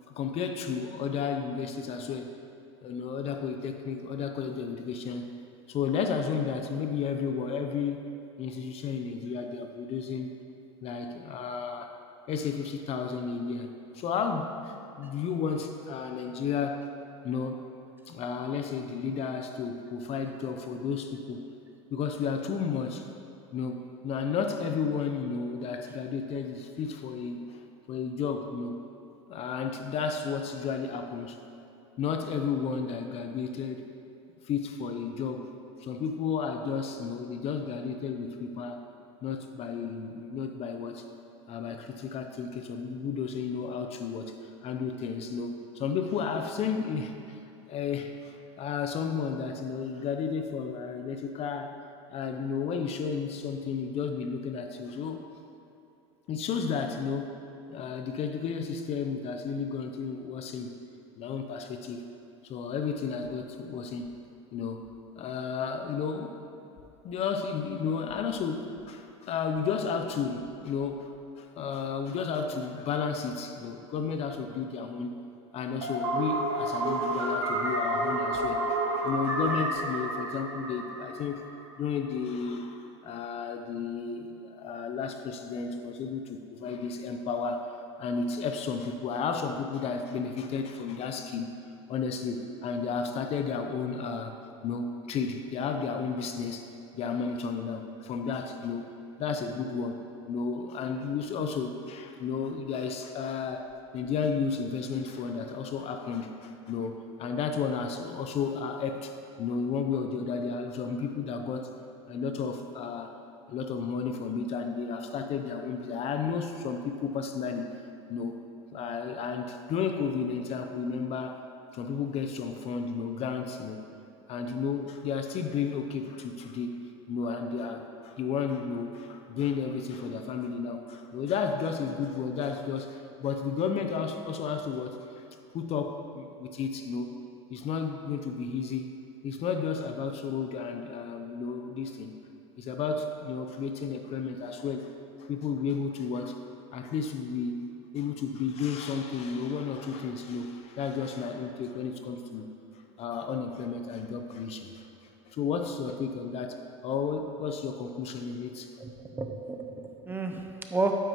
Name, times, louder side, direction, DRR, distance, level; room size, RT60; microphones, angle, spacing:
voice 1, 0.1-2.3 2.8-5.3 5.7-10.3 10.8-11.9 12.3-16.8 17.2-17.6 18.1-21.5 21.9-23.1 23.5-27.6 27.9-28.8 29.3-31.4 32.0-33.9 34.4-35.5 35.8-38.8 39.2-41.0 41.5-44.3 44.6-47.4 47.7-51.7 52.1-55.2 56.3-57.4 57.7-60.8 61.2-62.0 62.4-64.1 64.5-64.9 65.2-66.4 67.0-71.1 71.4-75.2 75.5-81.5 81.8-87.7 88.0-91.6 91.9-94.4 94.6-96.7 96.9-98.9 99.2-109.1 109.4-111.7 112.1-113.1 113.5-117.8 118.1-118.4 118.7-121.4 121.7-123.8 124.3-126.8 127.1-135.2 135.5-137.1 137.5-138.9 139.2-142.1 142.6-144.9 145.2-146.4 146.7-152.5 153.0-154.9 155.3-158.7, left 5 dB, 45° left, 6 dB, 0.8 m, -33 dB
sound 1, 75.8-81.6, right 1 dB, 80° right, 1.8 m, -30 dB
voice 2, 158.8-160.9, right 3 dB, 15° right, 4 dB, 0.9 m, -32 dB
12.0 x 9.3 x 3.1 m, 2.7 s
hypercardioid pair, 95°, 15 cm